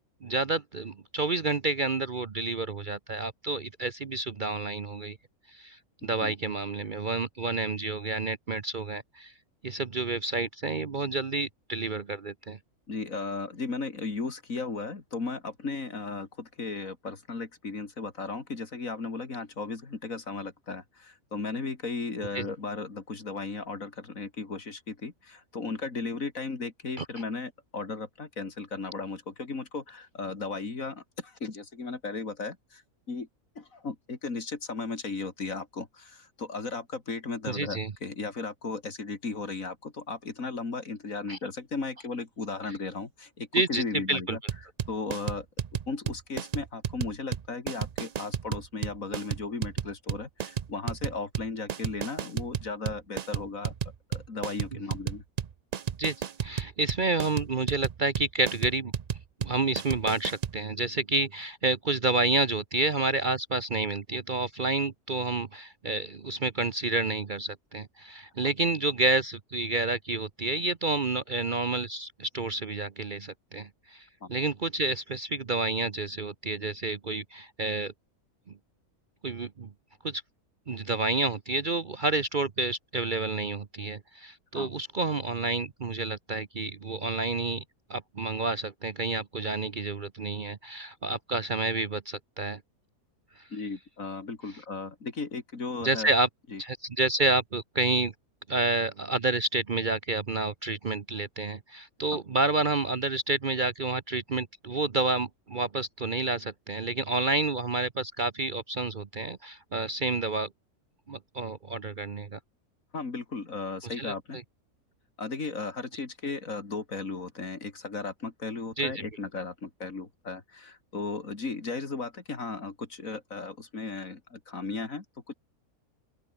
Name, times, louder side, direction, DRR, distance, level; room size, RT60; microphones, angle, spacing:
voice 1, 0.2-5.2 5.5-9.3 9.6-12.6 22.3-22.4 27.0-27.1 37.5-37.9 41.3-41.4 43.5-44.4 56.0-56.1 56.4-58.9 59.4-77.9 79.2-79.7 80.0-80.2 80.7-87.6 87.9-92.6 95.8-96.3 96.6-98.1 98.5-110.5 111.1-112.4 114.0-114.1 118.8-119.0, right 3 dB, 40° right, 0.9 m, -29 dB
voice 2, 6.0-6.3 12.9-32.8 33.1-33.3 33.5-44.4 44.9-45.5 45.9-53.8 54.1-55.2 74.2-74.4 84.5-84.7 93.5-96.1 96.5-96.6 102.1-102.2 112.9-114.4 115.2-125.3, left 4 dB, 65° left, 3.3 m, -36 dB
sound 1, 44.5-60.6, right 7 dB, 65° right, 0.4 m, -33 dB
open air
omnidirectional pair, 1.5 m